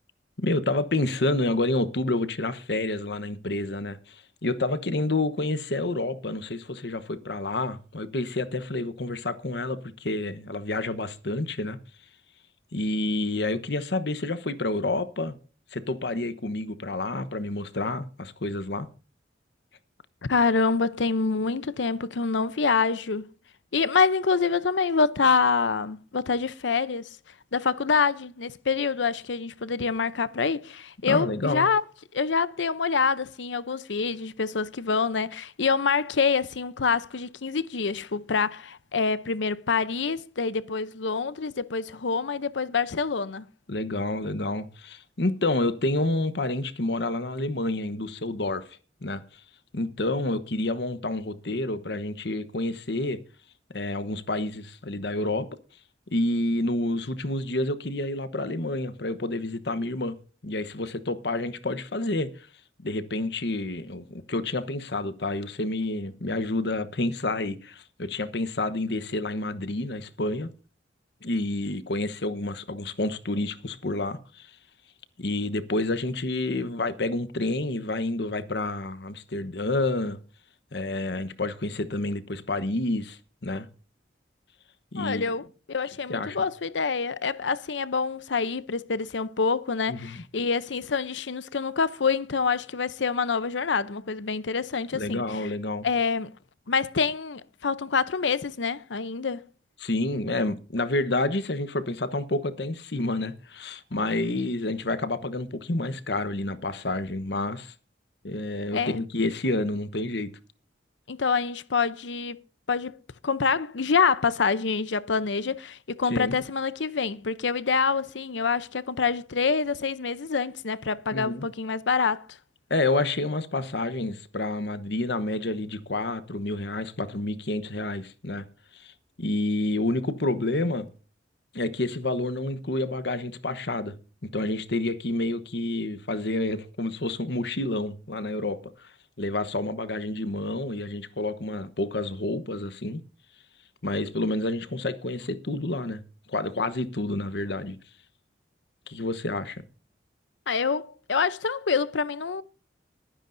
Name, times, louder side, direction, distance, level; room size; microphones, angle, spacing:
voice 1, 0.4-11.8 12.7-15.3 15.7-18.9 31.1-31.7 43.7-48.7 49.0-49.2 49.7-53.2 53.7-55.5 56.1-60.2 60.4-62.5 62.8-70.5 71.2-74.5 75.2-80.2 80.7-83.7 84.9-85.3 86.1-86.4 89.9-90.2 94.9-95.9 99.8-107.7 108.2-110.3 116.1-116.4 121.1-121.5 122.7-128.4 128.7-128.9 129.2-130.9 131.5-133.9 134.2-138.9 139.2-143.0 143.8-146.0 146.3-147.8 148.9-149.6, left 2 dB, 65° left, 1.1 m, -29 dB
voice 2, 20.3-23.3 23.7-27.2 27.5-31.8 32.1-43.4 85.0-95.2 95.8-96.3 96.7-99.4 108.7-109.0 111.1-112.4 112.7-113.0 113.2-122.3 150.5-152.4, left 5 dB, 90° left, 0.7 m, -26 dB
21.5 x 9.9 x 2.7 m
head